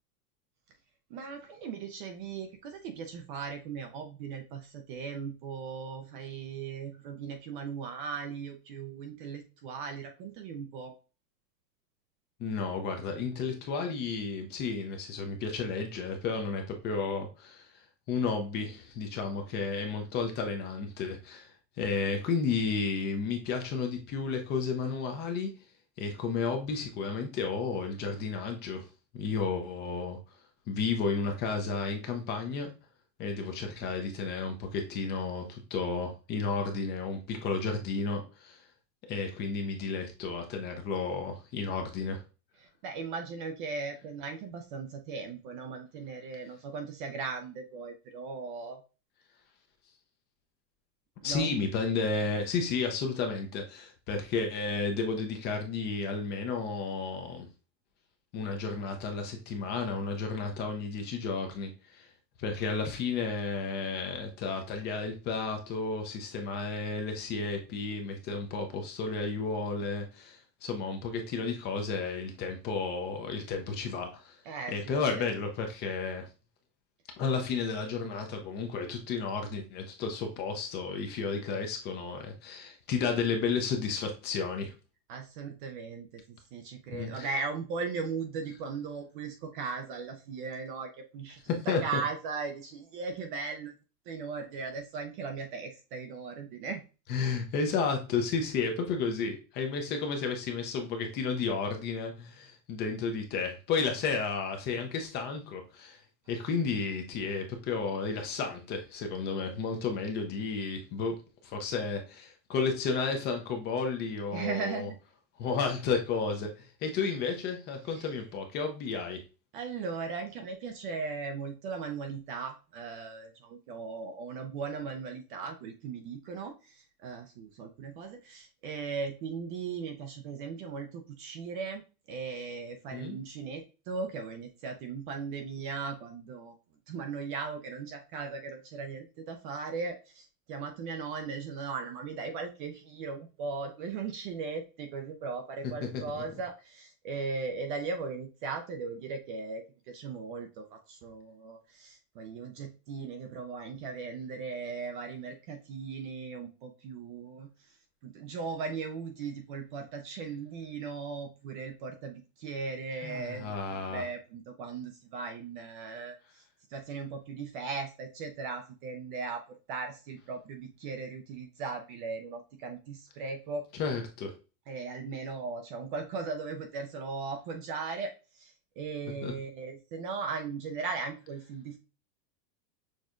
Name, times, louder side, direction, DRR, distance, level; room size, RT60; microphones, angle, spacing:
voice 1, 1.1-10.9 33.4-33.5 33.8-33.9 42.6-48.8 51.2-51.5 74.5-74.7 75.1-75.2 85.1-91.4 91.7-93.7 94.1-96.8 114.3-115.0 117.9-118.1 119.5-136.6 136.9-157.5 158.0-163.5 163.9-166.2 166.7-169.4 169.7-173.6 174.7-181.8, right 5 dB, 35° right, 6 dB, 0.4 m, -38 dB
voice 2, 12.4-25.5 26.0-28.9 29.1-30.2 30.7-32.7 33.2-38.7 39.1-42.2 51.2-57.5 58.3-62.1 62.4-74.4 74.7-76.3 77.2-84.7 86.9-87.3 91.5-91.8 97.1-106.0 106.3-111.2 111.4-114.9 115.4-119.2 132.9-133.2 145.8-146.2 163.0-164.1 173.8-174.3 179.2-179.3, left 4 dB, 20° left, 4 dB, 0.5 m, -32 dB
6.4 x 3.3 x 2.5 m, 0.33 s
supercardioid pair, 135°, 50 cm